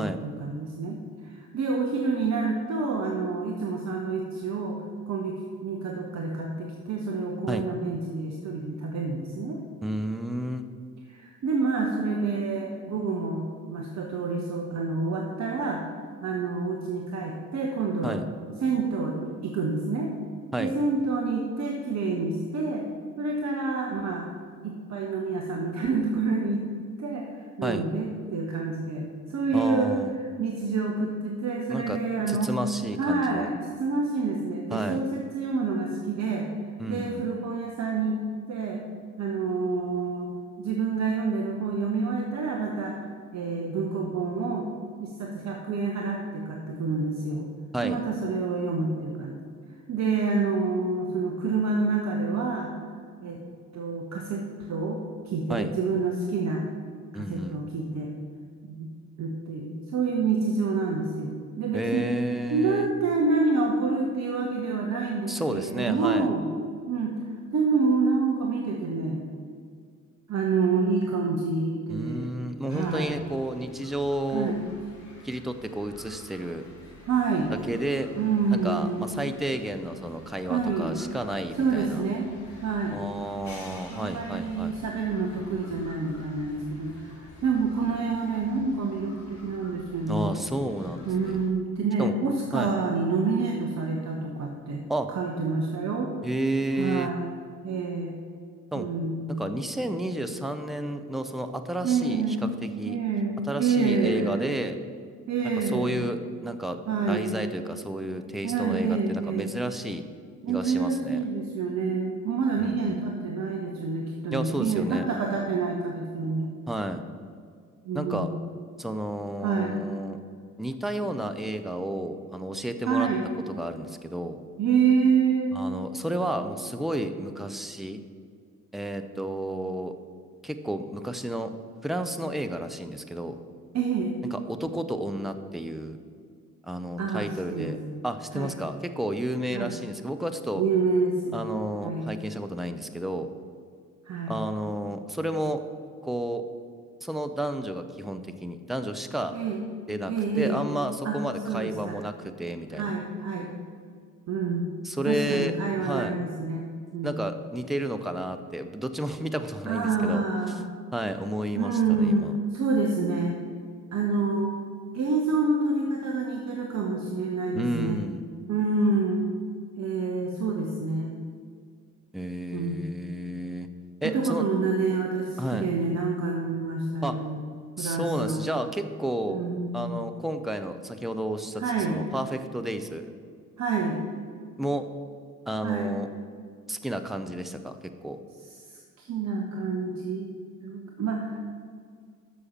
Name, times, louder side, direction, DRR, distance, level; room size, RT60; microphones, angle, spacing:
voice 1, 0.0-4.8 5.1-9.6 11.1-15.8 16.2-18.2 18.6-20.1 20.6-22.9 23.2-24.3 24.6-26.7 27.0-27.3 27.6-29.9 30.4-32.5 33.0-36.5 36.9-38.2 38.5-38.8 39.2-40.3 40.6-43.0 43.3-44.7 45.0-47.5 47.8-49.4 49.9-52.7 53.2-53.4 53.7-56.7 57.1-58.1 58.6-58.9 59.2-62.1 62.5-66.5 66.9-67.2 67.5-69.2 70.3-72.3 72.7-73.2 74.3-74.6 77.1-77.5 78.2-79.3 80.5-81.0 81.5-82.3 82.6-83.0 83.9-90.4 91.1-94.8 95.1-96.1 96.8-97.3 97.6-98.2 98.7-99.4 101.8-102.4 102.8-104.3 105.3-106.1 106.9-107.3 108.4-109.5 110.4-116.5 117.8-118.3 119.4-119.7 122.9-123.3 124.6-125.6 133.7-134.2 137.0-137.7 138.3-138.6 139.5-139.8 140.6-141.4 141.8-142.1 144.1-144.4 149.3-149.6 150.1-150.6 151.0-151.2 151.5-152.0 152.7-153.5 154.3-154.6 155.0-156.6 156.9-157.2 159.7-160.6 161.5-163.3 163.9-164.6 164.9-168.0 168.5-169.3 169.8-171.1 172.5-172.8 174.0-177.4 177.8-178.4 179.2-180.0 181.6-182.0 183.6-184.0 185.6-185.9 188.5-190.3 190.6-191.4, right 4 dB, 40° right, 1 dB, 1.0 m, -28 dB
voice 2, 9.8-10.6 18.0-18.2 20.5-20.8 27.6-27.9 29.5-30.2 31.7-32.0 32.3-33.5 34.7-35.0 36.8-37.2 47.7-48.0 55.5-55.7 57.1-57.6 61.7-62.9 65.3-66.3 71.9-74.5 75.2-76.7 77.7-78.1 78.5-82.0 82.9-84.7 90.1-91.4 92.0-92.1 92.5-92.7 94.9-95.1 96.2-97.1 98.7-98.9 99.3-102.4 102.6-103.0 103.5-104.8 105.7-106.8 107.1-110.0 110.5-111.2 112.6-113.0 114.3-115.1 116.7-117.0 117.9-118.3 118.8-120.2 120.6-123.1 123.5-124.4 125.5-128.0 128.7-130.0 130.4-131.5 131.8-133.4 134.3-136.0 136.7-137.8 138.0-140.6 141.3-143.3 144.3-145.6 146.0-146.4 147.0-149.4 149.9-152.9 154.8-155.5 155.8-156.2 157.0-160.2 160.9-162.3 167.5-168.2 172.1-173.7 174.0-174.4 175.4-175.7 177.0-177.2 177.8-179.4 179.7-183.1 184.6-184.9 185.5-186.1 186.7-188.2, right 1 dB, ahead, 8 dB, 0.6 m, -31 dB
sound 1, 72.7-91.5, equal, 45° left, 2.1 m, -49 dB
7.3 x 6.4 x 5.7 m, 2.1 s
figure-of-eight pair, 45°, 41 cm